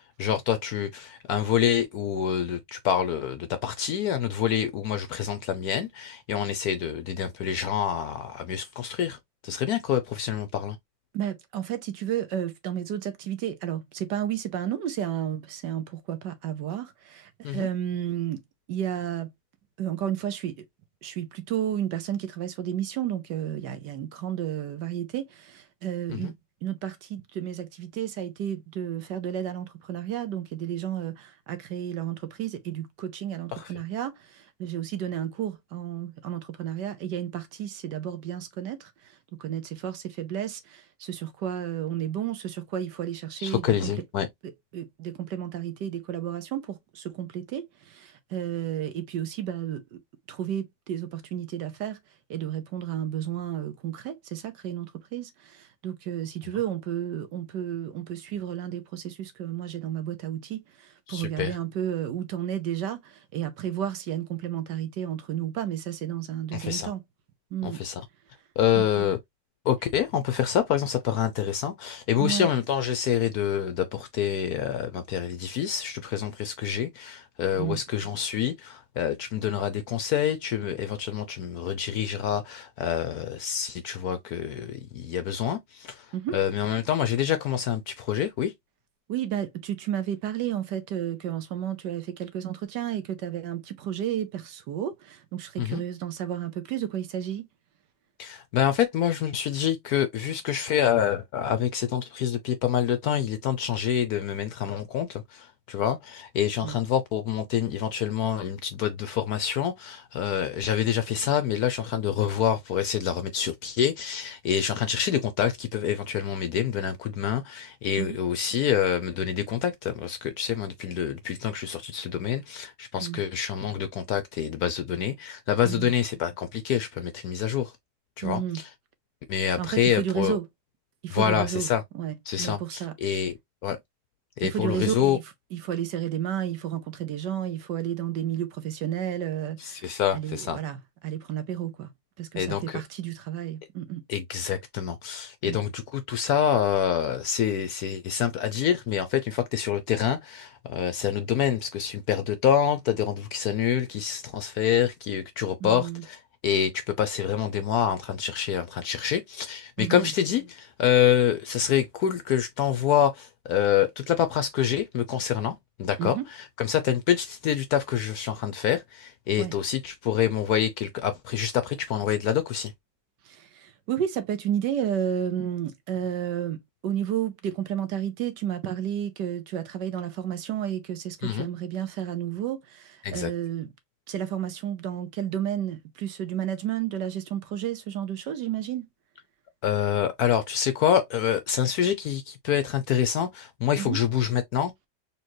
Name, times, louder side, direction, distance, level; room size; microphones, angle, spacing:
voice 1, 0.0-9.2 9.4-10.8 17.4-17.7 26.1-26.3 33.5-33.7 43.4-44.3 61.1-61.6 66.5-66.9 67.6-67.9 68.6-69.2 69.6-88.5 95.6-95.8 98.2-127.7 128.2-128.7 129.3-130.4 131.1-131.8 132.3-133.4 133.6-133.8 134.4-135.2 139.6-140.6 142.3-142.8 144.1-172.7 181.2-181.5 183.0-183.3 189.6-194.9, left 9 dB, 70° left, 0.9 m, -26 dB
voice 2, 11.1-18.4 18.7-19.3 19.8-20.6 21.0-26.3 26.6-43.8 44.7-50.0 50.3-52.0 52.3-67.0 67.5-67.8 68.7-69.1 72.2-72.5 77.5-77.8 86.1-86.4 89.1-97.5 106.6-106.8 118.0-118.2 123.0-123.2 125.6-125.9 128.2-128.6 129.6-130.5 131.0-131.7 131.9-132.9 134.4-135.2 135.5-140.8 141.0-141.9 142.2-144.0 145.4-145.6 155.6-156.0 159.8-160.1 166.0-166.2 169.4-169.5 173.2-183.7 184.1-188.9 193.8-194.0, right 10 dB, 70° right, 1.3 m, -32 dB
4.2 x 3.2 x 2.9 m
omnidirectional pair, 2.0 m